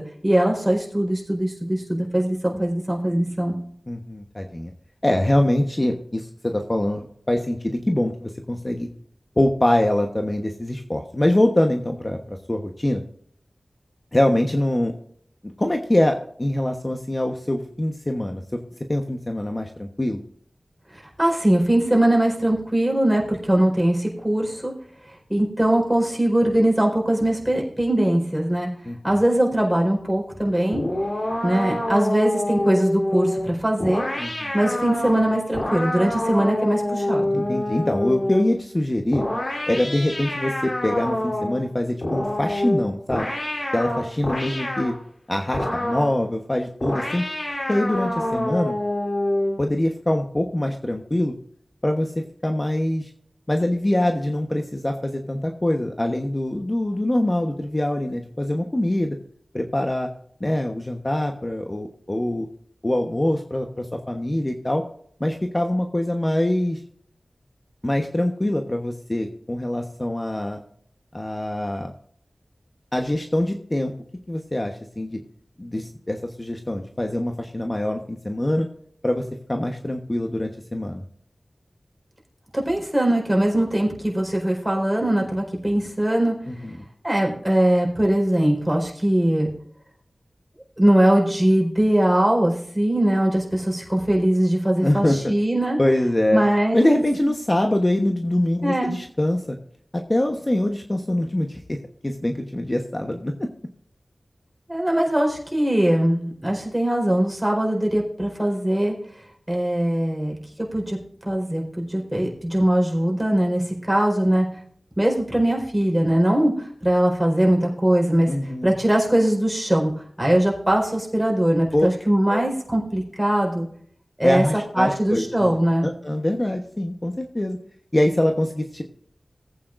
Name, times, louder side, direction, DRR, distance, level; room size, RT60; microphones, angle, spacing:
voice 1, 0.0-3.6 20.9-24.7 25.3-28.7 29.0-30.8 31.4-34.1 34.5-37.5 82.5-86.3 87.0-89.5 90.8-95.8 96.3-97.0 98.6-99.0 104.7-109.0 109.5-110.4 110.7-114.5 115.0-118.3 118.6-119.9 120.2-123.7 124.2-124.5 124.7-125.9, right 1 dB, 15° right, 0 dB, 4.5 m, -21 dB
voice 2, 3.9-4.7 5.0-8.9 9.4-13.0 14.1-14.9 15.6-18.6 18.9-20.2 28.9-29.2 34.2-34.5 37.3-39.2 39.7-43.3 43.7-44.9 45.3-47.2 47.7-48.8 49.6-51.3 51.8-53.1 53.5-59.2 59.5-60.1 60.4-62.5 62.8-64.8 65.2-66.8 67.8-70.6 71.1-71.9 72.9-73.9 74.3-75.2 75.6-78.7 79.0-81.0 86.5-86.6 94.8-95.3 95.8-96.4 96.7-99.6 99.9-101.8 102.0-103.5 118.3-118.7 121.7-121.9 122.3-122.4 124.2-127.6 127.9-128.8, left 1 dB, 30° left, 3 dB, 1.1 m, -24 dB
Synthesised Cat Vocals, 30.7-38.5 39.1-41.6 42.0-45.0 45.5-46.2 46.8-49.6, left 1 dB, 55° left, 3.2 m, -26 dB
19.0 x 8.6 x 2.6 m, 0.63 s
wide cardioid pair, 50°, 0 cm